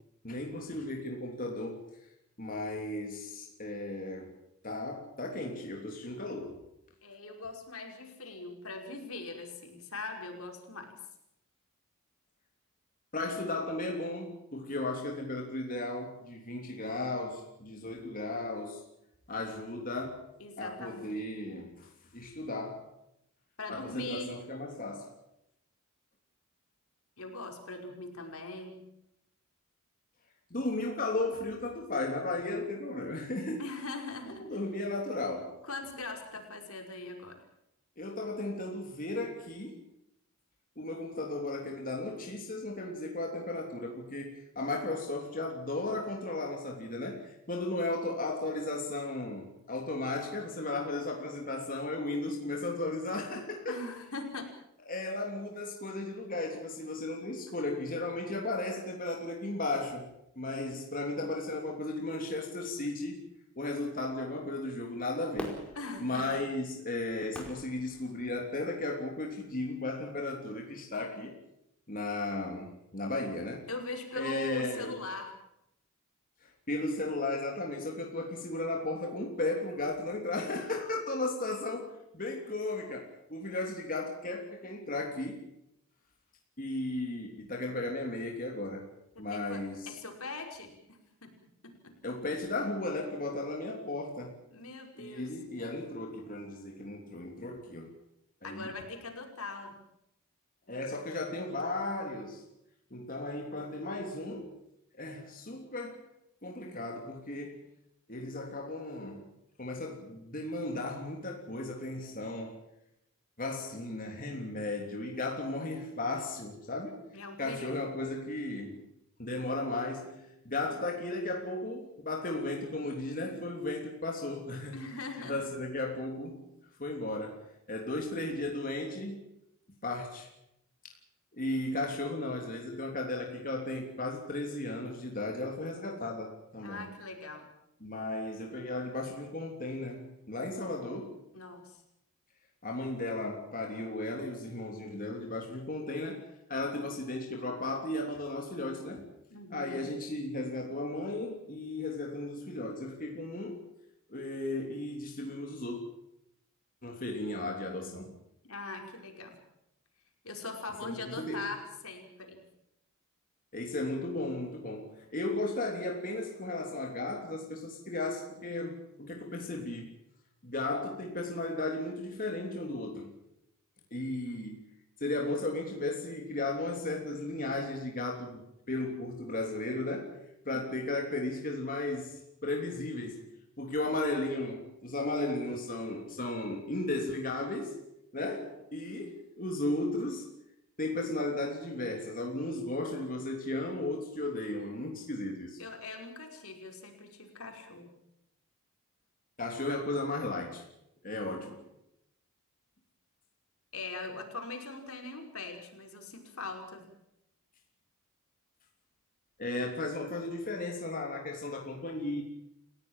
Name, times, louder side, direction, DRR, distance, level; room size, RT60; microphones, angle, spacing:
voice 1, 0.2-1.9 2.4-4.3 4.6-6.6 13.1-18.8 19.3-22.9 23.7-25.1 30.5-33.6 34.2-35.6 38.0-39.8 40.8-53.8 54.9-60.1 60.3-63.3 63.6-65.7 66.0-71.4 71.9-73.7 74.1-75.0 76.4-85.4 86.6-88.9 89.2-90.0 92.0-94.4 94.9-97.9 98.4-98.7 100.7-102.4 102.9-104.6 105.0-106.0 106.4-107.7 108.1-109.3 109.6-112.6 113.4-117.1 117.4-118.8 119.2-124.8 125.2-126.4 126.8-129.3 129.8-130.3 131.3-136.9 137.8-141.2 142.6-149.1 149.5-153.6 154.1-155.8 156.8-158.1 160.8-161.4 163.5-169.9 170.4-173.2 173.9-174.6 175.0-180.2 180.4-183.3 183.6-187.8 188.1-190.3 190.8-195.6 199.4-200.6 201.0-201.6 209.4-212.2, left 2 dB, 40° left, 1 dB, 3.3 m, -35 dB
voice 2, 7.0-10.9 20.4-21.1 23.6-24.3 27.2-28.8 33.6-34.4 35.7-37.4 53.7-54.5 65.8-66.3 73.7-75.3 89.2-91.3 91.8-91.9 94.5-95.2 98.4-99.7 117.1-117.7 124.7-125.4 136.6-137.5 141.3-141.8 149.3-149.9 158.4-159.4 160.2-162.4 180.5-180.7 195.6-197.9 203.7-206.8, left 3 dB, 75° left, 3 dB, 5.4 m, -41 dB
Fireworks, 65.4-68.7 69.3-69.4, equal, 5° left, 4.8 m, -44 dB
29.5 x 16.5 x 7.4 m, 0.81 s
head